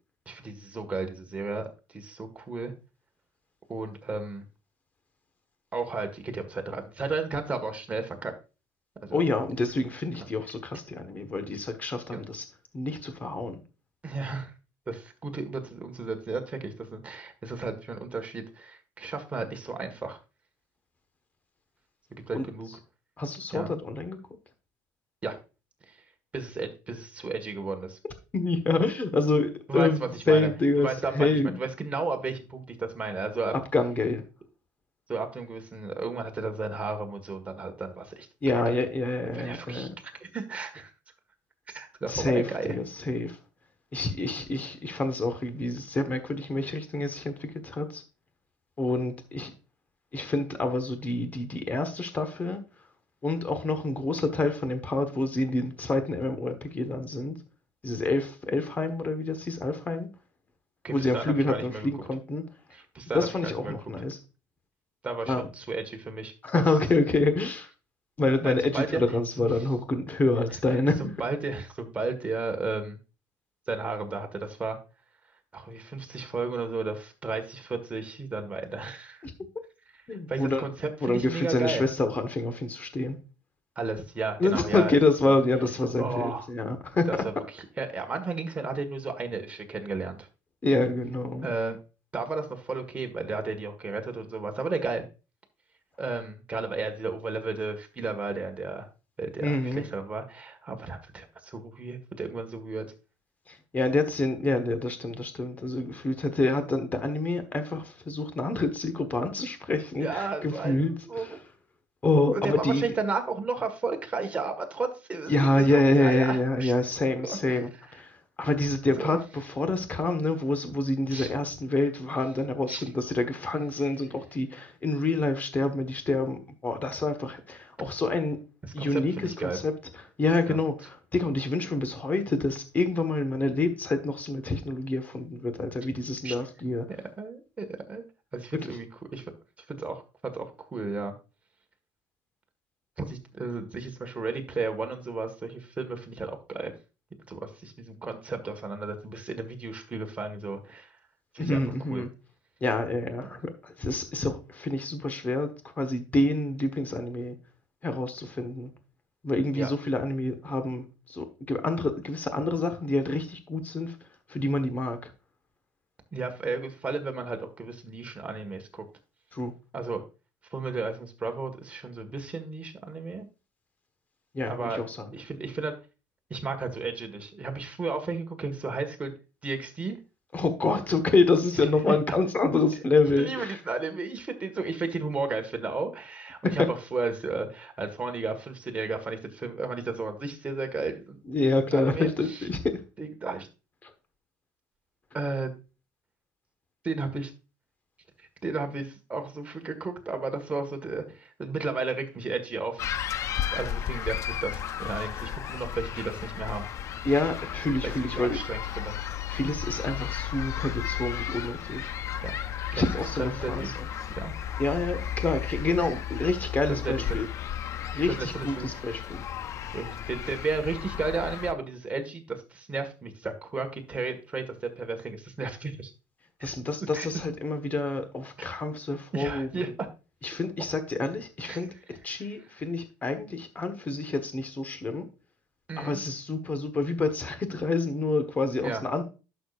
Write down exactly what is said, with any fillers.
Ich finde die so geil, diese Serie. Die ist so cool. Und ähm, auch halt, die geht ja um Zeitreisen. Zeitreisen kannst du aber auch schnell verkacken. Oh Also, ja, und deswegen finde ich ja, die auch so krass, die Anime, weil die es halt geschafft haben, genau. das nicht zu verhauen. Ja, das Gute über umzusetzen, ja, check ich. Das ist, das ist halt schon ein Unterschied. Schafft man halt nicht so einfach. Es gibt halt Und genug. hast du Sword Ja, Art Online geguckt? ja, bis es, ed- bis es zu edgy geworden ist. Ja, also Du äh, weißt, was ich meine. Fate, Du Digga, weißt, ist ab wann ich meine. Du hell. weißt genau, ab welchem Punkt ich das meine. Also ab, Abgang, gell? so ab einem gewissen, irgendwann hatte er dann sein Harem und so, und dann halt, dann war es echt Ja, kacke. ja, ja, ja, Wenn ja, er wirklich ja. da vorbei, Safe, geil. Digga, safe. Ich, ich, ich, ich fand es auch irgendwie sehr merkwürdig, in welche Richtung es sich entwickelt hat. Und ich, ich finde aber so die, die, die erste Staffel und auch noch ein großer Teil von dem Part, wo sie in dem zweiten MMORPG dann sind, dieses Elf, Elfheim oder wie das hieß, Alfheim, Okay, wo bis sie am dahin habe Flügel ich gar hatten nicht und mehr fliegen geguckt. konnten, Bis dahin das habe ich fand gar ich nicht auch mehr noch geguckt. nice. Da war Ah, schon zu edgy für mich. Das, okay, okay. Meine, weil meine sobald der, Edgy-Toleranz war dann hoch, höher als deine. sobald der, sobald der ähm, sein Harem da hatte, das war auch irgendwie fünfzig Folgen oder so, oder dreißig, vierzig, dann weiter. Weil ich Wo das dann, Konzept wo finde dann ich gefühlt mega seine geil. Schwester auch anfing, auf ihn zu stehen. Alles, ja, genau, ja. Okay, das war, ja, das war sein Oh, Bild, ja. das war wirklich. Ja, ja, am Anfang ging es ja, da hat er nur so eine Ische kennengelernt. Ja, genau. Äh, da war das noch voll okay, weil der hat ja die auch gerettet und sowas. Aber der geil. Ähm, gerade weil er dieser overlevelte Spieler war, der in der Welt der Mhm. Schlechteren war. Aber dann wird er immer so weird, wird er irgendwann so weird. Ja, der hat den, ja, der, das stimmt, das stimmt. Also gefühlt hat der, hat dann der Anime einfach versucht, eine andere Zielgruppe anzusprechen, Ja, es war halt gefühlt. so. Oh, Und der aber war wahrscheinlich die, danach auch noch erfolgreicher, aber trotzdem ist ja, es ja, so, ja, ja, ja, ja, ja, same, same. Aber diese, der so. Part, bevor das kam, ne, wo es, wo sie in dieser ersten Welt waren, dann herausfinden, dass sie da gefangen sind und auch die in Real Life sterben, wenn die sterben. Boah, das war einfach auch so ein Das Konzept finde uniques ich geil. Konzept. Ja, Ja. genau. Digga, und ich wünsche mir bis heute, dass irgendwann mal in meiner Lebzeit noch so eine Technologie erfunden wird, Alter, wie dieses Nerf Gear. Ja, ja. Also ich finde es irgendwie cool. Ich, find- ich find's auch, fand's auch cool, ja. Sich, also sich jetzt zum Beispiel Ready Player One und sowas, solche Filme finde ich halt auch geil. Die mit sowas sich mit diesem Konzept auseinandersetzen. Du bist in einem Videospiel gefangen, so. Finde ich Mhm, einfach cool. mhm. Ja, ja, ja. Es ist, ist auch, finde ich, super schwer, quasi den Lieblingsanime herauszufinden. Weil irgendwie so Ja, viele Anime haben so ge- andere, gewisse andere Sachen, die halt richtig gut sind, für die man die mag. ja, äh, vor allem, wenn man halt auch gewisse Nischen-Animes guckt. True. Also, Fullmetal Alchemist Brotherhood ist schon so ein bisschen Nischen-Anime, Ja, würde ich auch aber sagen. ich finde, ich finde halt, ich mag halt so Edgy nicht. Ich habe mich früher auch welche geguckt, kennst du High School D X D? Oh Gott, okay, das ist ja nochmal ein ganz anderes Ich Level. liebe diesen Anime. Ich finde den so, ich finde den Humor geil, finde auch. Und ich habe auch vorher als, äh, als horniger fünfzehnjähriger fand ich den Film, fand ich das auch an sich sehr, sehr geil, diesen Ja, klar, Anime. verständlich. Den, da hab ich, äh, den habe ich, den habe ich auch so viel geguckt, aber das war auch so der, mittlerweile regt mich Edgy auf. Also deswegen nervt mich das. Ja, ich gucke nur noch welche, die das nicht mehr haben, Ja, fühle ich, weil ich fühle es ich, zu weil anstrengend finde. vieles ist einfach super gezwungen und unnötig. Ja, Ich kennst habe du auch auch so eine Seven Deadly Phase. Sins? Ja, Ja, ja, klar, ge- genau, richtig geiles Seven Deadly Beispiel. Sins. Seven Richtig Deadly gutes Sins. Beispiel. Der, der wäre richtig geil, der Anime, aber dieses Edgy, das, das nervt mich. Dieser quirky Terry Trait, dass der Perversling ist, das nervt mich. Das, das, das ist halt immer wieder auf Krampf so Ja, hervorgehoben. ja. Ich finde, ich sag dir ehrlich, ich finde Edgy, finde ich eigentlich an für sich jetzt nicht so schlimm, aber es Mhm. ist super, super, wie bei Zeitreisen, nur quasi aus Ja. einer anderen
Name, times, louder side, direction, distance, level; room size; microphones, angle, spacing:
voice 1, 0.3-2.7 3.7-4.4 5.7-8.3 9.0-9.2 12.1-12.2 14.0-14.5 14.9-20.2 22.1-22.7 23.5-23.7 25.2-25.4 26.3-28.0 29.7-30.5 30.8-33.6 35.1-38.3 38.6-38.7 39.3-40.9 41.7-42.8 60.8-61.9 62.7-63.7 65.0-66.3 68.4-69.0 71.0-73.0 73.7-74.8 75.5-79.2 80.1-81.8 83.7-84.9 85.2-85.3 86.0-86.5 87.1-90.3 91.4-91.8 92.1-95.0 96.0-98.9 99.2-102.9 110.0-111.4 112.3-116.7 117.2-117.4 118.9-119.1 121.1-121.3 122.7-122.8 128.6-129.6 130.5-130.6 136.2-136.3 136.9-138.0 138.3-138.8 139.1-139.2 139.7-140.0 140.3-141.1 143.0-146.7 147.3-150.9 151.3-151.6 151.9-152.0 159.5-159.7 166.1-168.8 169.7-170.0 170.5-173.3 174.5-174.8 175.1-175.7 176.3-179.1 179.4-180.0 181.5-182.0 183.2-191.2 191.7-192.4 193.0-193.5 195.1-195.5 196.8-197.3 198.4-202.8 203.5-206.7 207.8-208.9 209.4-209.6 212.2-212.4 212.7-212.8 213.2-213.7 214.1-214.3 216.7-217.2 218.0-218.8 219.7-225.9 226.4-226.5 226.8-227.1 228.4-228.5 229.1-229.9 231.5-231.6 235.7-236.0 238.6-238.8, right 3 dB, 20° right, 1.6 m, -33 dB
voice 2, 9.1-12.4 12.7-13.6 22.3-22.4 23.2-24.2 28.3-30.9 31.1-31.6 33.7-34.2 38.4-39.9 42.1-43.4 43.9-48.0 48.8-49.5 50.1-52.6 53.2-57.3 57.8-60.1 60.9-62.4 63.1-64.2 65.3-65.4 66.4-67.7 68.2-70.9 79.2-79.3 80.1-80.6 81.0-83.2 84.4-87.1 90.6-91.5 99.4-99.8 103.5-111.4 112.0-112.8 115.3-118.1 118.4-128.4 128.7-129.7 130.2-136.9 138.7-138.8 151.4-152.1 152.6-155.5 155.8-157.3 157.8-158.7 159.2-163.9 164.3-165.0 169.3-169.5 174.3-175.1 180.3-183.6 191.3-192.6 207.0-208.4 209.3-211.9 212.7-213.8 214.6-217.3 217.9-219.2 226.4-229.5 230.2-235.1 235.8-239.0, left 2 dB, 25° left, 1.4 m, -27 dB
sound 1, 202.8-221.5, left 10 dB, 45° left, 0.4 m, -34 dB
11.0 x 6.7 x 2.5 m
cardioid pair, 135°, 7 cm